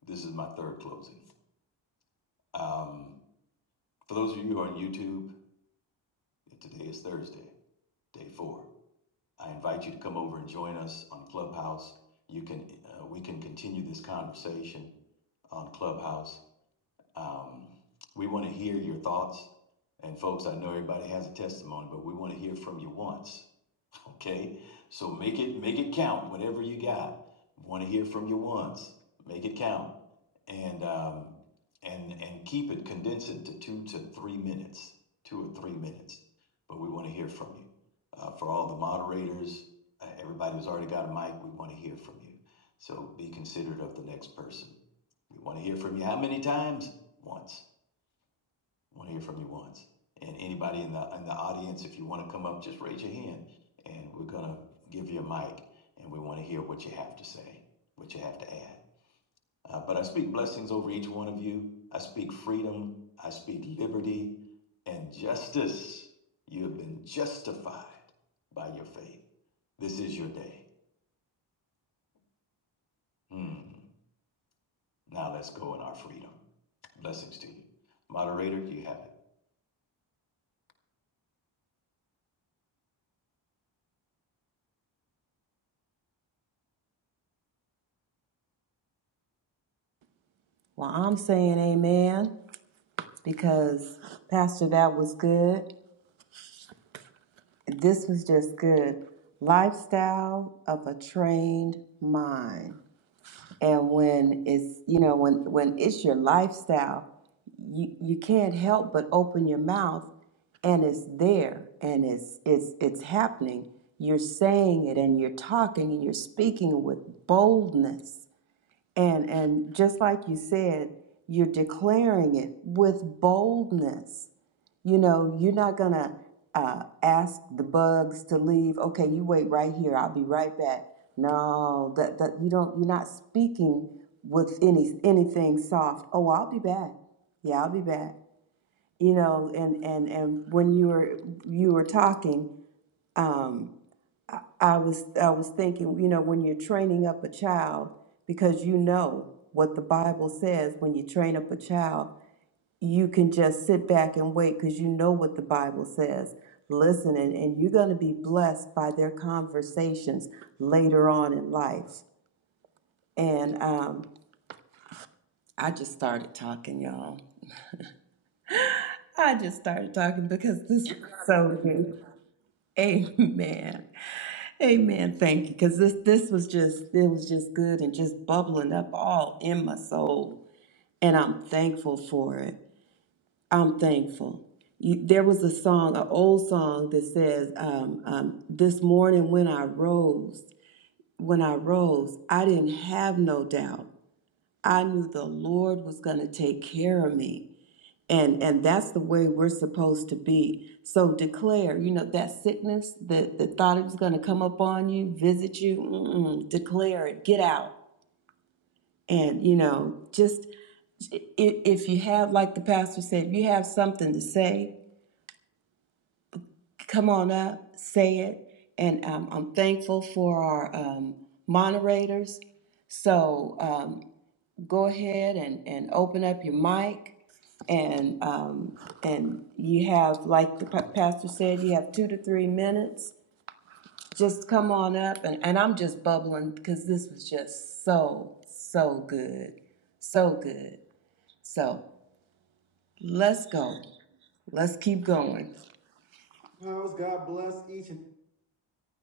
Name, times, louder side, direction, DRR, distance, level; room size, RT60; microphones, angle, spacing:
voice 1, 0.1-1.2 2.5-3.1 4.1-5.2 6.6-7.5 8.1-8.6 9.4-11.9 12.3-14.9 15.5-16.4 17.1-17.7 18.2-19.5 20.0-23.4 23.9-27.1 27.6-28.9 29.3-29.9 30.5-31.3 31.8-34.9 35.2-36.2 36.7-37.6 38.2-39.6 40.0-42.3 42.8-44.7 45.3-46.9 47.2-47.6 48.9-49.8 50.2-53.4 53.9-55.5 56.0-57.6 58.0-58.8 59.6-61.6 61.9-62.9 63.2-64.3 64.9-66.1 66.5-68.0 68.6-69.2 69.8-70.6 73.3-73.8 75.1-76.4 77.0-77.6 78.1-79.1, left 4 dB, 55° left, 3 dB, 2.4 m, -36 dB
voice 2, 90.8-92.3 93.2-95.6 96.3-96.5 97.7-98.9 99.4-102.7 103.2-107.0 107.6-110.0 110.6-111.5 111.8-112.2 112.5-113.6 114.0-117.0 117.3-118.0 119.0-120.9 121.3-124.0 124.8-126.1 126.5-130.8 131.2-133.1 133.3-133.8 134.2-136.9 137.4-138.1 139.0-142.5 143.2-143.7 144.3-147.9 148.3-149.3 149.5-152.1 152.8-156.3 156.7-160.2 160.6-161.8 163.2-164.1 164.9-165.1 165.6-167.2 167.5-167.9 168.5-170.9 171.3-171.9 172.8-180.4 181.0-182.6 183.5-184.3 184.8-190.3 191.2-193.8 194.6-197.4 198.1-200.5 200.9-207.7 209.1-210.3 211.1-214.7 216.3-216.4 216.9-217.6 217.9-218.3 218.8-221.1 221.5-222.4 222.9-224.0 224.6-227.0 227.7-232.9 234.2-237.5 237.9-238.2 238.7-239.5 240.1-240.7 241.6-241.8 243.0-243.8 244.5-245.5, right 7 dB, 75° right, 12 dB, 1.0 m, -25 dB
voice 3, 246.6-248.0, right 1 dB, 15° right, 2 dB, 2.6 m, -34 dB
25.0 x 15.5 x 2.2 m, 0.78 s
wide cardioid pair, 160°, 48 cm